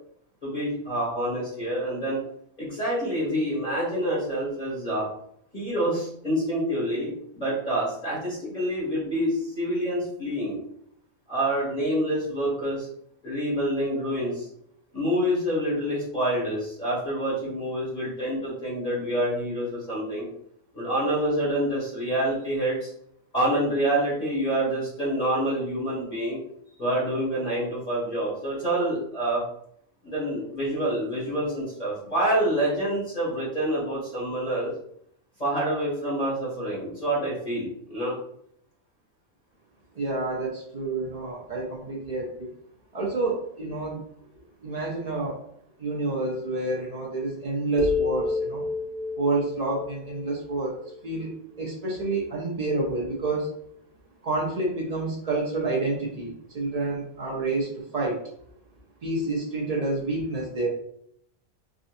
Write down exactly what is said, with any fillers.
to be uh, honest here. And then, exactly, we imagine ourselves as uh, heroes instinctively, but uh, statistically, we'd be civilians fleeing, our nameless workers rebuilding ruins. Movies have literally spoiled us. After watching movies, we'll tend to think that we are heroes or something. But all of a sudden, this reality hits. On in reality, you are just a normal human being who are doing a nine to five job. So it's all uh, then visual, visuals and stuff. While legends have written about someone else far away from our suffering, it's what I feel. You know. Yeah, that's true. You know, I completely agree. Also, you know, imagine a universe where you know there is endless wars. You know, worlds locked in endless wars feel especially unbearable because conflict becomes cultural identity. Children are raised to fight. Peace is treated as weakness there.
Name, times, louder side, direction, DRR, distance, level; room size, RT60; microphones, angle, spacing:
voice 1, 0.4-2.2 2.6-5.1 5.5-10.6 11.3-12.9 13.2-14.5 14.9-20.3 20.7-22.9 23.3-26.4 26.8-29.4 30.0-34.7 35.4-38.2, right 1 dB, 35° left, -8 dB, 1.4 m, -27 dB
voice 2, 40.0-42.5 42.9-44.0 44.6-45.4 45.8-48.7 49.2-53.5 54.2-58.2 59.0-60.7, right 2 dB, 80° right, -3 dB, 0.3 m, -29 dB
sound 1, 47.8-51.3, left 4 dB, 55° left, 0.5 m, -30 dB
3.6 x 2.6 x 2.5 m, 0.70 s
omnidirectional pair, 1.5 m